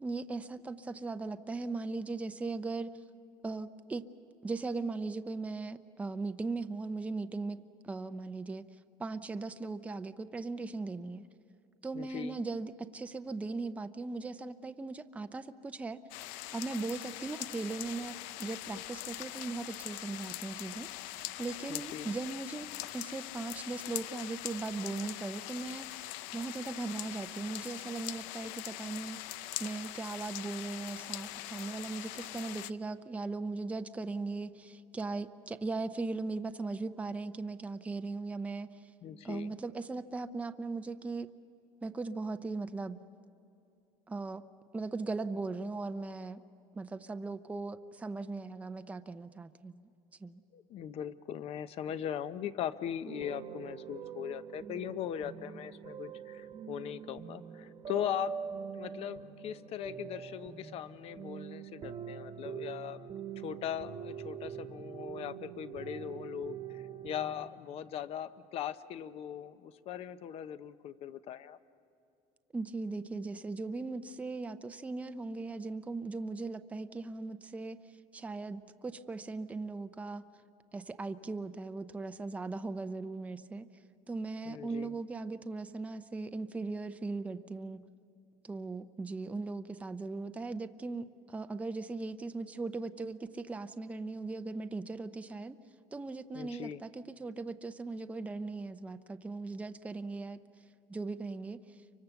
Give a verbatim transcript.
ये ऐसा तब सबसे ज़्यादा लगता है मान लीजिए जैसे अगर अ, एक जैसे अगर मान लीजिए कोई मैं अ, मीटिंग में हूँ और मुझे मीटिंग में अ, मान लीजिए पाँच या दस लोगों के आगे कोई प्रेज़ेंटेशन देनी है, तो मैं ना जी। जल्दी अच्छे से वो दे नहीं पाती हूँ। मुझे ऐसा लगता है कि मुझे आता सब कुछ है, अब मैं बोल सकती हूँ अकेले में मैं जब प्रैक्टिस करती हूँ तो मैं बहुत अच्छे से समझाती हूँ चीज़ें। लेकिन जी। जब मुझे ऐसे पाँच दस लोगों के आगे कोई बात बोलनी पड़े तो मैं बहुत ज़्यादा घबरा जाती हूँ। मुझे ऐसा लगने लगता है कि पता नहीं मैं क्या बात बोल रही हूँ, सा सामने वाला मुझे किस तरह देखेगा, या लोग मुझे जज करेंगे, क्या क्या या फिर ये लोग मेरी बात समझ भी पा रहे हैं कि मैं क्या कह रही हूँ, या मैं अ, जी। मतलब ऐसा लगता है अपने आप में मुझे कि मैं कुछ बहुत ही मतलब अ, मतलब कुछ गलत बोल रही हूँ और मैं मतलब सब लोगों को समझ नहीं आएगा मैं क्या कहना चाहती हूँ। जी। बिल्कुल, मैं समझ रहा हूँ कि काफ़ी ये आपको महसूस हो जाता है, कइयों को हो जाता है, मैं इसमें कुछ वो नहीं कहूँगा। तो आप मतलब किस तरह के दर्शकों के सामने बोलने से डरते हैं? मतलब या छोटा अ, छोटा समूह हो या फिर कोई बड़े हों लोग या बहुत ज़्यादा क्लास के लोग हों, उस बारे में थोड़ा ज़रूर खुलकर बताएँ आप। जी, देखिए जैसे जो भी मुझसे या तो सीनियर होंगे या जिनको जो मुझे लगता है कि हाँ, मुझसे शायद कुछ परसेंट इन लोगों का ऐसे आईक्यू होता है वो थोड़ा-सा ज़्यादा होगा ज़रूर मेरे से। तो मैं उन जी। लोगों के आगे थोड़ा-सा ना ऐसे इन्फीरियर फ़ील करती हूँ। तो जी, उन लोगों के साथ ज़रूर होता है जबकि अ, अगर जैसे यही चीज़ मुझे छोटे बच्चों की किसी क्लास में करनी होगी अगर मैं टीचर होती शायद, तो मुझे इतना नहीं जी। लगता क्योंकि छोटे बच्चों से मुझे कोई डर नहीं है इस बात का कि वो मुझे जज करेंगे या जो भी कहेंगे।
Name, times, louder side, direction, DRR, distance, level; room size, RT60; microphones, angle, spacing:
voice 1, 0.0-2.9 3.4-4.1 4.4-8.7 9.0-11.3 11.8-16.0 16.5-22.7 22.9-38.7 39.2-41.3 41.8-43.0 44.1-44.4 44.7-46.4 46.7-49.9 50.2-50.4 72.5-77.8 78.1-80.2 80.7-83.7 84.1-87.8 88.4-95.6 95.9-100.4 100.9-101.6, right 3 dB, 10° right, 9 dB, 0.5 m, -38 dB
voice 2, 11.9-12.4 21.7-22.1 39.0-39.5 50.5-58.4 58.7-63.0 63.4-71.6 84.5-84.9 96.3-96.8, left 10 dB, 45° left, 14 dB, 0.7 m, -40 dB
sound 1, 16.1-32.7, left 16 dB, 85° left, 0.5 m, -42 dB
sound 2, 53.0-67.5, right 7 dB, 30° right, 1.2 m, -44 dB
30.0 x 24.5 x 7.0 m, 2.6 s
cardioid pair, 145°, 14 cm